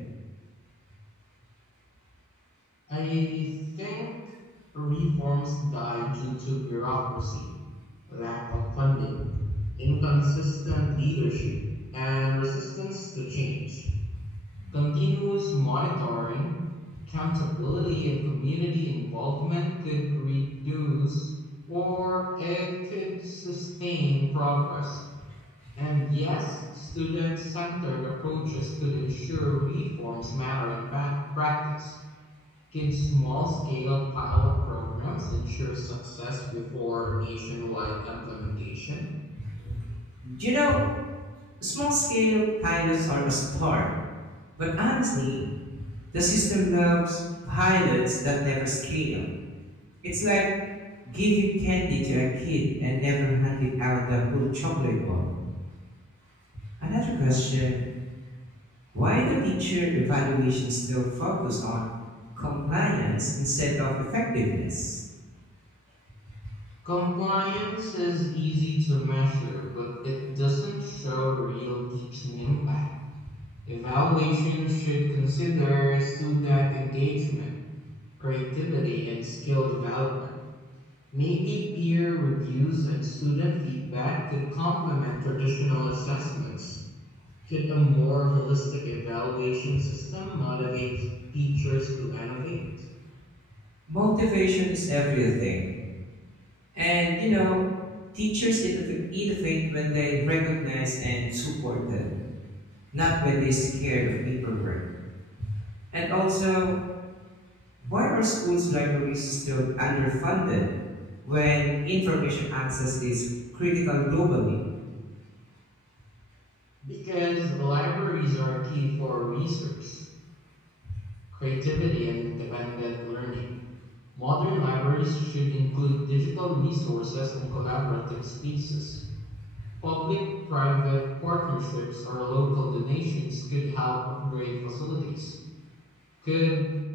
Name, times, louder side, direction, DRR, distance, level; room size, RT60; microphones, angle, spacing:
voice 1, 2.9-3.5 3.8-4.1 4.7-7.5 8.1-9.2 9.8-11.5 11.9-13.8 14.7-16.5 17.1-21.3 21.7-25.0 25.8-32.0 32.7-39.0 66.8-72.8 73.7-77.5 78.2-80.3 81.1-86.8 87.5-91.0 91.3-92.6 116.8-120.0 121.4-123.4 124.1-129.0 129.8-130.2 130.5-135.4 136.2-136.7, left 1 dB, 25° left, -7 dB, 0.6 m, -28 dB
voice 2, 40.2-40.8 41.6-43.8 44.6-45.5 45.8-45.9 46.1-47.2 47.4-49.3 50.1-50.4 51.0-55.3 56.8-57.8 58.9-61.9 62.4-65.0 91.5-91.6 93.9-95.7 96.7-97.6 98.1-102.0 102.9-104.8 105.4-105.5 105.9-106.8 107.8-110.7 111.2-113.2 113.5-114.7 120.9-121.0 129.5-129.6, equal, 85° right, -8 dB, 1.0 m, -25 dB
2.4 x 2.4 x 2.5 m, 1.4 s
head